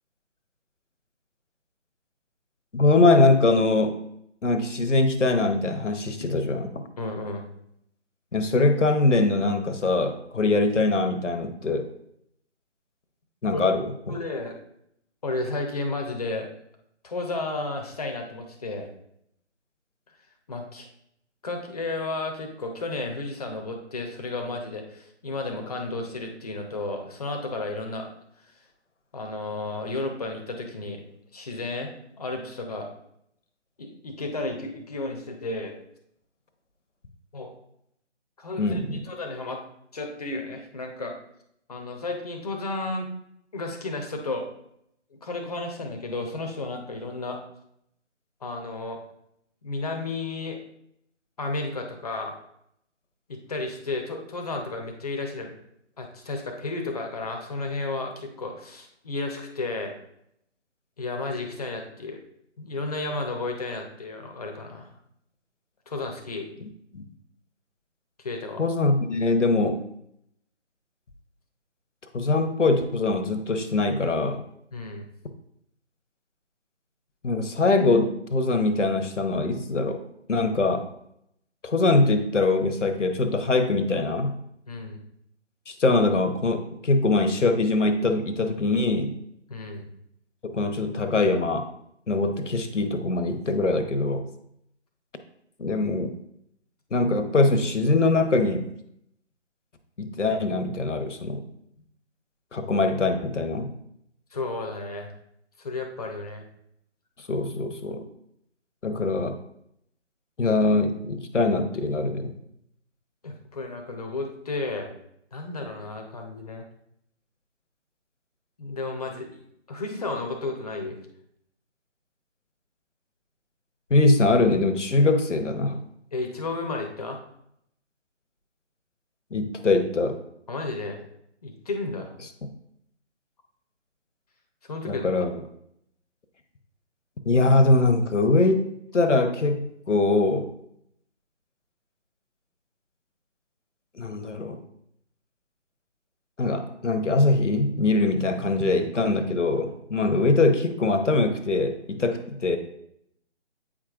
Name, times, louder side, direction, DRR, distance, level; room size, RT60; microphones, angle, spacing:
voice 1, 2.7-4.0 4.4-6.7 8.3-11.9 13.4-14.2 38.6-39.0 66.6-67.0 68.6-69.9 72.1-74.4 77.2-80.0 80.3-80.9 81.6-84.4 85.7-89.2 90.5-91.7 92.1-94.3 95.6-96.2 96.9-98.7 100.0-101.5 102.5-103.7 107.3-108.0 108.8-109.4 110.4-112.3 123.9-125.8 129.3-130.2 134.9-135.4 137.2-139.6 139.9-140.5 144.0-144.6 146.4-152.6, left 2 dB, 80° left, 8 dB, 0.9 m, -22 dB
voice 2, 7.0-7.4 13.5-13.7 14.1-14.6 15.2-16.5 17.0-18.9 20.5-20.9 21.4-28.1 29.1-31.0 31.3-32.9 33.8-35.8 37.3-37.5 38.4-39.6 39.9-41.2 41.7-43.1 43.5-44.5 45.2-47.4 48.4-49.0 49.6-50.6 51.4-52.3 53.3-55.5 56.0-59.9 61.0-62.2 62.6-64.9 65.9-66.5 68.2-68.6 74.7-75.1 84.7-85.0 89.5-89.9 104.3-105.1 105.6-106.4 113.2-114.9 115.3-116.7 118.6-119.4 119.7-121.0 126.1-127.2 130.5-131.0 131.4-132.1 134.6-135.3, left 2 dB, 35° left, 3 dB, 0.8 m, -32 dB
8.5 x 5.0 x 2.4 m, 0.75 s
figure-of-eight pair, 155°, 36 cm